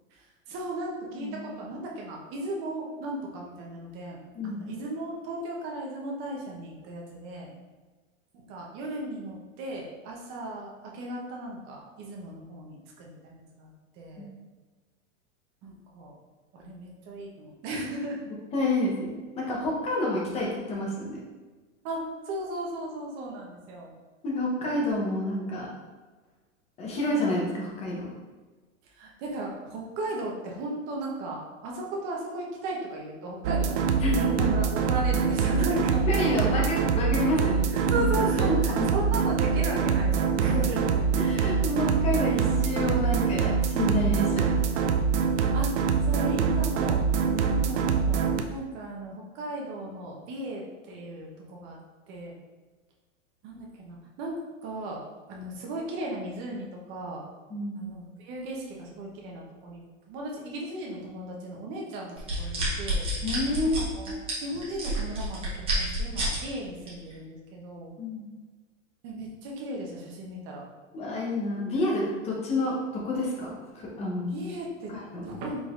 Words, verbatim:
そう、なんか聞いたこと、なんだっけな、出雲なんとかみたいなので、あの、うん。出雲、東京から出雲大社に行くやつで、なんか夜に乗って朝、明け方なんか出雲の方に着くみたいなやつがあって、なんか、あれめっちゃいいと思って。絶対いいですね。なんか北海道も行きたいって言ってますよね。あ、そうそうそうそうそうなんですよ。なんか北海道もなんか広いじゃないですか、北海道。てか、北海道って本当なんか、あそことあそこ行きたいとか言うと、北海道からみんな怒られるんですよ。距離がバグ、バグりますね。そうそうそう。そんなのできるわけないじゃん。北海道一周をなんか寝台列車。あ、それいいかも。なんかあの、北海道の美瑛っていうとこがあって、なんだっけな、なんか、あの、すごい綺麗な湖とか、うん。あの、冬景色がすごい綺麗なところに、友達、イギリス人の友達のお姉ちゃんのところにいて、えー、あの、日本人のカメラマンの結婚して、今、美瑛に住んでるんですけど、うん、めっちゃ綺麗ですよ、写真見たら。わあ、いいな。美瑛でどっちの、どこですか？あの、美瑛ってどこ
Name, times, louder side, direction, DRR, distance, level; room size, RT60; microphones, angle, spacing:
voice 1, 0.5-7.5 8.3-13.7 14.0-14.3 15.6-16.1 16.5-18.2 21.8-23.9 29.0-36.0 37.7-41.1 45.4-45.7 46.0-47.1 47.5-51.8 52.1-52.3 53.4-55.0 55.3-57.2 57.7-59.8 60.1-63.1 63.6-64.2 64.4-68.0 69.0-70.7 74.3-74.9 75.2-75.6, right 1 dB, 35° right, -2 dB, 0.9 m, -36 dB
voice 2, 18.5-21.2 24.2-25.7 26.8-28.1 34.0-34.5 36.1-38.1 38.4-39.0 41.2-44.9 47.2-47.7 57.5-57.8 63.2-63.8 64.1-64.2 68.0-68.2 70.9-74.4 74.9-75.4, left 1 dB, 15° left, -3 dB, 0.8 m, -29 dB
sound 1, 33.4-48.4, right 6 dB, 65° right, 0.5 m, -25 dB
sound 2, 62.2-66.4 66.9-67.1, right 1 dB, 15° right, 1.1 m, -29 dB
4.9 x 3.8 x 2.4 m, 1.3 s
supercardioid pair, 150°, 38 cm